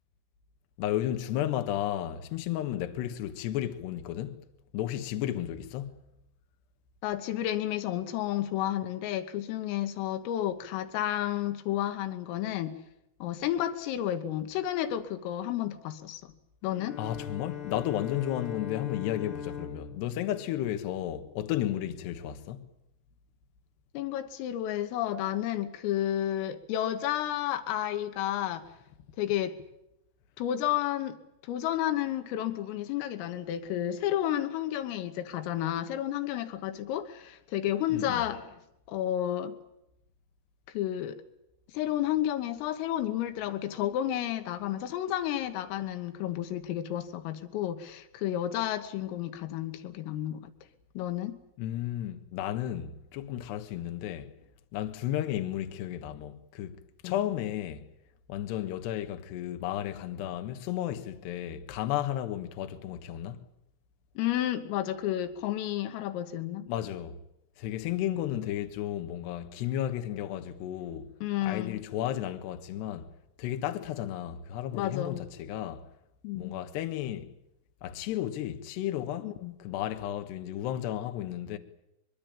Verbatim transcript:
나 요즘 주말마다 심심하면 넷플릭스로 지브리 보고 있거든? 너 혹시 지브리 본 적 있어? 나 지브리 애니메이션 엄청 좋아하는데 그중에서도 가장 좋아하는 거는 어, 센과 치히로의 모험. 최근에도 그거 한 번 더 봤었어. 너는? 아, 정말? 나도 완전 좋아하는 건데 한번 이야기해보자, 그러면. 너 센과 치히로에서 어떤 인물이 제일 좋았어? 센과 치히로에서 나는 그 여자아이가 되게 도전, 도전하는 그런 부분이 생각이 나는데 그 새로운 환경에 이제 가잖아. 새로운 환경에 가가지고 되게 음, 혼자 어, 그 새로운 환경에서 새로운 인물들하고 이렇게 적응해 나가면서 성장해 나가는 그런 모습이 되게 좋았어가지고 그 여자 주인공이 가장 기억에 남는 것 같아. 너는? 음, 나는 조금 다를 수 있는데, 난 두 명의 인물이 기억에 남어. 그, 음. 처음에 완전 여자애가 그 마을에 간 다음에 숨어 있을 때 가마 할아범이 도와줬던 거 기억나? 음, 맞아. 그 거미 할아버지였나? 맞아. 되게 생긴 거는 되게 좀 뭔가 기묘하게 생겨가지고 아이들이 음, 좋아하진 않을 것 같지만 되게 따뜻하잖아. 그 할아버지 행동 맞아. 자체가 음, 뭔가 세니, 아, 치히로지? 치히로가 음, 그 마을에 가가지고 이제 우왕좌왕하고 있는데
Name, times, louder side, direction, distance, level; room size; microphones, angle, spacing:
voice 1, 0.8-4.4 4.7-6.0 17.0-22.7 37.9-38.2 51.6-54.3 54.7-57.9 58.3-63.4 66.7-67.2 67.6-71.1 71.4-73.1 73.4-75.8 76.3-77.3 77.8-79.3 79.6-81.6, left 12 dB, 65° left, 3.2 m, -33 dB
voice 2, 7.0-12.8 13.2-16.3 16.6-17.0 24.0-28.7 29.2-29.6 30.4-31.2 31.4-38.6 38.9-39.6 40.7-41.2 41.7-50.5 51.0-51.4 57.0-57.2 64.2-66.7 71.2-71.8 74.7-75.2 76.2-76.6 79.2-79.6, left 12 dB, 85° left, 4.1 m, -31 dB
Bowed string instrument, 16.7-21.6, left 8 dB, 25° left, 5.0 m, -42 dB
23.5 x 23.0 x 9.0 m
omnidirectional pair, 5.8 m